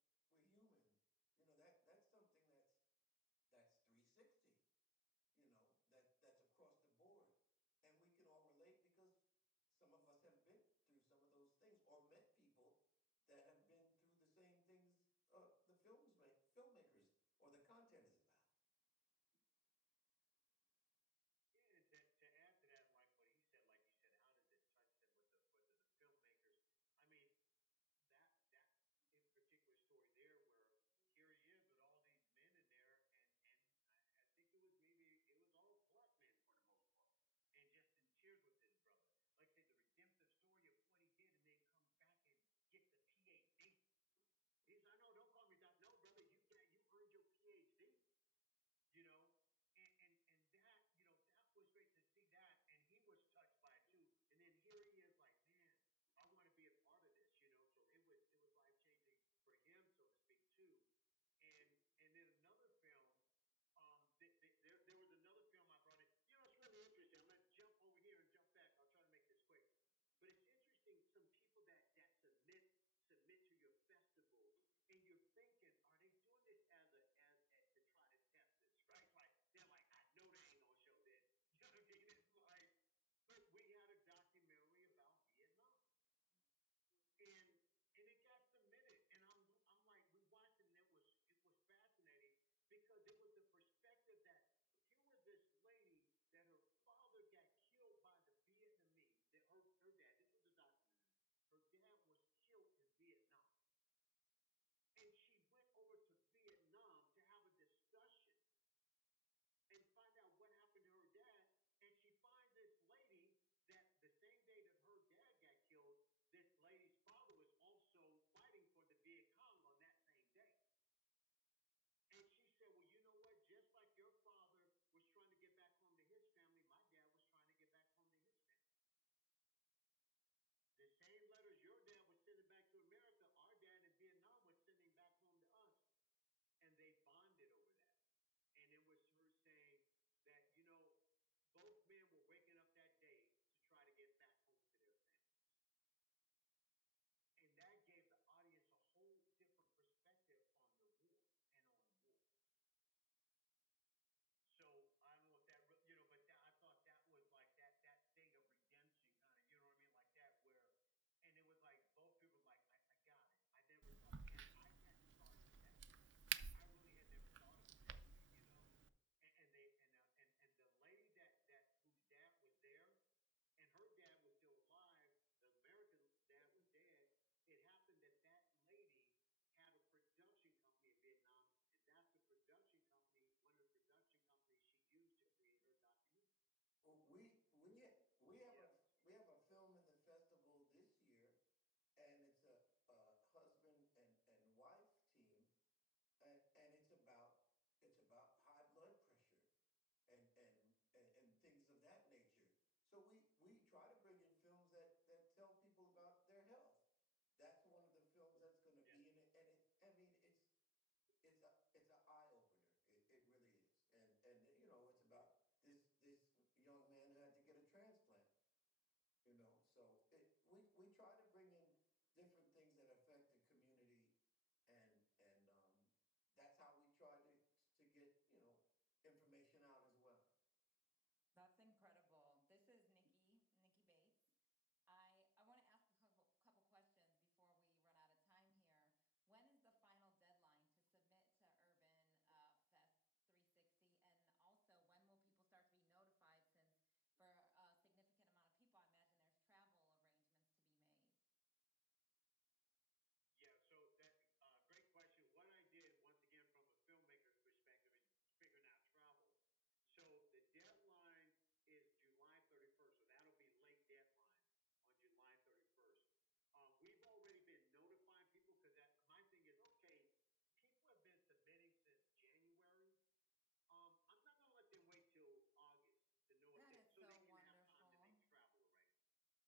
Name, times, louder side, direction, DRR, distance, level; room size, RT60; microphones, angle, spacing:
voice 1, 0.3-0.9 1.4-2.8 3.5-4.6 5.3-7.3 7.8-9.1 9.7-12.7 13.3-17.1 17.4-18.4 86.9-87.0 186.8-187.9 188.2-188.7 189.0-191.3 192.0-192.6 192.9-195.5 196.2-197.3 197.8-199.4 200.1-202.5 202.8-206.7 207.4-210.5 211.2-215.3 215.6-218.2 219.2-221.7 222.1-224.1 224.7-225.9 226.3-228.6 229.0-230.2, equal, 50° left, -5 dB, 3.3 m, -71 dB
voice 2, 21.5-25.6 26.0-26.6 27.0-27.3 28.1-28.7 29.1-29.2 29.5-30.7 31.1-34.3 34.5-37.1 37.5-39.1 39.4-42.4 42.7-42.8 43.1-43.8 44.7-48.0 48.9-49.3 49.7-55.8 56.2-59.2 59.5-60.8 61.4-63.2 63.8-69.6 70.2-72.6 73.0-74.5 74.9-81.2 81.5-82.7 83.3-85.8 87.2-87.6 87.9-92.3 92.7-94.4 94.9-96.1 96.3-101.1 101.5-103.5 104.9-108.3 109.7-111.5 111.8-113.3 113.7-116.0 116.3-120.5 122.1-128.6 130.8-135.7 136.6-138.0 138.5-139.8 140.2-140.9 141.5-143.3 143.6-145.2 147.4-151.2 151.5-152.2 154.5-160.7 161.2-165.8 166.5-168.7 169.2-173.0 173.6-175.1 175.4-177.1 177.5-179.1 179.5-181.5 181.9-186.3 188.5-188.7 208.8-209.0 253.4-254.1 254.4-258.0 258.4-259.3 259.9-261.3 261.7-264.4 264.8-266.0 266.5-270.1 270.6-273.0 273.7-275.9 276.3-279.1, right 3 dB, 65° right, 2 dB, 1.1 m, -74 dB
Crack, 163.8-168.9, right 8 dB, 85° right, 0.4 m, -54 dB
voice 3, 231.3-234.1 234.9-238.9 239.3-242.9 243.3-251.1 276.5-278.3, right 2 dB, 10° right, 0 dB, 1.3 m, -77 dB
12.5 x 5.8 x 2.5 m, 0.69 s
head